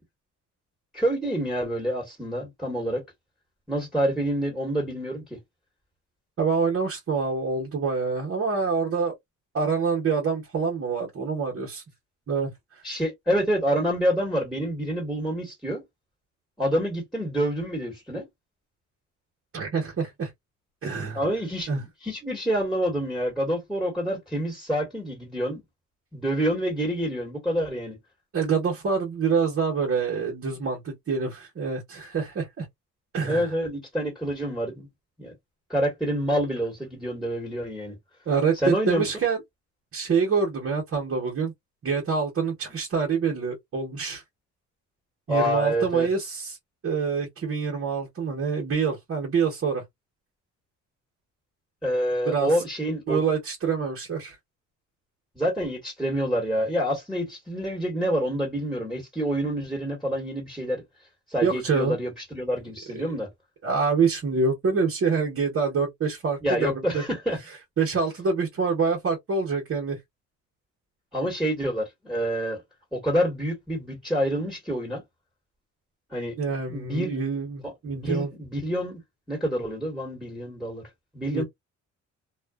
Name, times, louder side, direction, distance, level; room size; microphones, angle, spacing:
voice 1, 0.9-3.0 3.7-5.2 12.8-15.8 16.6-18.2 21.1-21.7 22.0-25.6 26.1-28.0 33.3-34.9 35.2-35.3 35.7-38.0 38.6-39.0 45.3-46.1 51.8-53.2 55.4-60.8 61.3-63.3 66.4-67.4 71.1-72.6 72.9-75.0 76.1-76.4 76.7-77.1 77.6-79.0 79.3-80.8 81.1-81.4, equal, ahead, 1.4 m, -27 dB
voice 2, 6.4-9.1 9.5-11.8 12.3-12.8 19.5-20.3 20.8-21.2 21.7-21.8 28.3-32.7 33.1-33.5 38.3-39.4 39.9-41.5 41.8-44.2 45.3-46.6 46.8-49.8 52.3-52.5 53.1-54.4 61.4-62.0 62.9-63.1 63.6-67.0 67.5-70.0 76.4-78.3 81.3-81.4, right 5 dB, 50° right, 1.0 m, -26 dB
2.4 x 2.2 x 2.3 m
cardioid pair, 90°, 30 cm